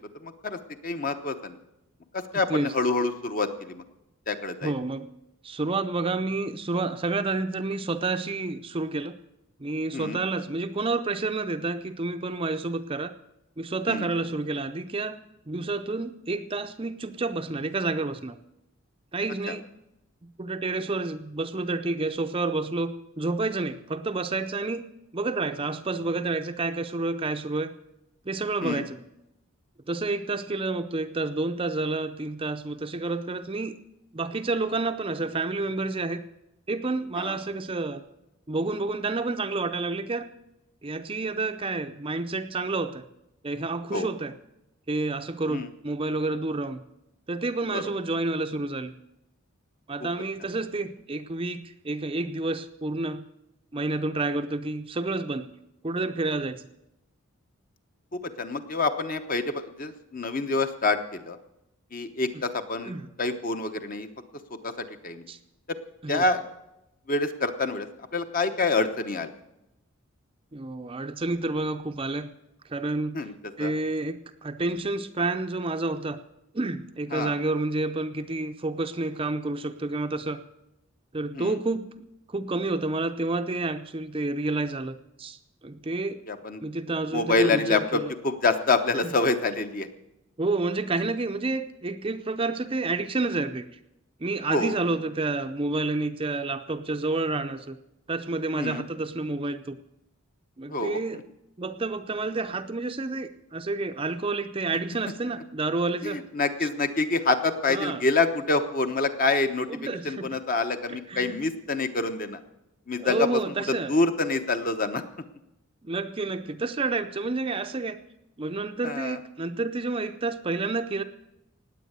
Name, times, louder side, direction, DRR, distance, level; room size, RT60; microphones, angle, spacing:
voice 1, 0.2-1.6 2.1-3.8 4.3-4.7 9.9-10.2 13.9-14.1 19.5-19.6 28.6-28.9 37.2-37.4 43.9-44.1 45.5-45.7 47.7-47.8 58.1-61.4 61.9-62.9 63.2-64.1 64.5-65.2 65.7-65.8 66.1-66.4 67.1-67.9 68.1-69.3 73.1-73.3 73.6-73.7 77.1-77.3 81.3-81.6 86.3-86.6 87.1-89.9 94.5-94.8 98.6-98.8 100.7-101.0 106.0-112.4 112.9-113.5 113.9-115.0 118.8-119.2, left 3 dB, 40° left, 8 dB, 1.0 m, -27 dB
voice 2, 4.6-5.1 5.4-9.2 9.6-13.1 13.6-15.2 15.5-18.4 19.1-19.6 20.2-24.8 25.1-27.7 28.3-29.0 29.9-33.8 34.1-36.2 36.7-38.0 38.5-40.3 40.8-43.1 43.4-44.3 44.9-46.8 47.3-48.9 49.9-53.2 53.7-55.5 55.8-56.7 62.8-63.1 65.3-65.4 66.0-66.2 70.5-72.3 72.7-73.2 73.6-76.2 76.5-80.4 81.1-85.4 85.6-86.2 86.6-88.1 90.4-93.8 94.2-97.8 98.1-99.8 100.6-101.2 101.6-106.2 106.6-106.7 107.7-108.0 109.7-110.4 110.9-111.4 113.0-113.9 115.8-118.0 118.4-121.0, right 3 dB, 25° right, 8 dB, 0.6 m, -29 dB
18.5 x 8.3 x 8.1 m, 0.88 s
head